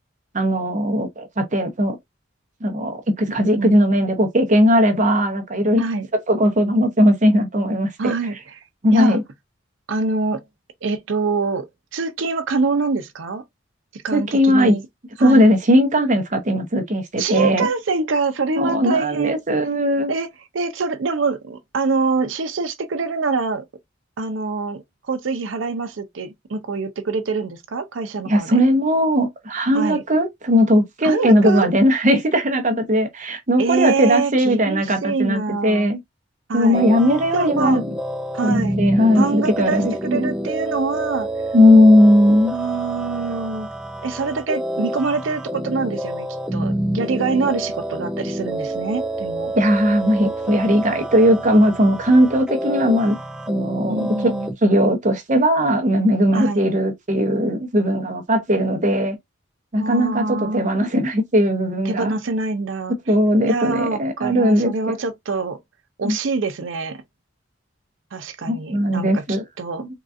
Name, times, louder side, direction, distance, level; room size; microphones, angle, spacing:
voice 1, 0.3-2.0 2.6-5.8 6.3-8.1 8.8-9.2 14.1-14.7 15.2-17.7 18.6-20.1 28.3-36.0 36.5-37.8 38.4-40.3 41.5-42.5 49.5-53.2 53.5-54.3 54.6-59.2 59.7-62.1 63.1-64.7 66.0-66.1 68.5-69.4 69.8-69.9, equal, 40° right, 0.8 m, -18 dB
voice 2, 8.0-8.4 8.9-9.2 9.9-10.4 10.8-11.7 11.9-13.4 13.9-14.8 15.2-15.5 17.2-19.4 20.1-20.3 20.5-23.6 24.2-28.6 29.7-30.0 31.0-31.7 33.6-36.0 36.5-36.8 37.3-37.8 38.3-38.8 39.2-41.3 42.5-43.7 44.0-49.5 53.9-54.5 56.3-56.7 59.8-60.7 61.8-62.9 63.4-65.6 66.0-67.0 68.1-69.8, right 4 dB, 75° right, 0.6 m, -25 dB
sound 1, 36.7-54.5, right 1 dB, 5° right, 0.3 m, -28 dB
3.8 x 2.3 x 2.5 m
head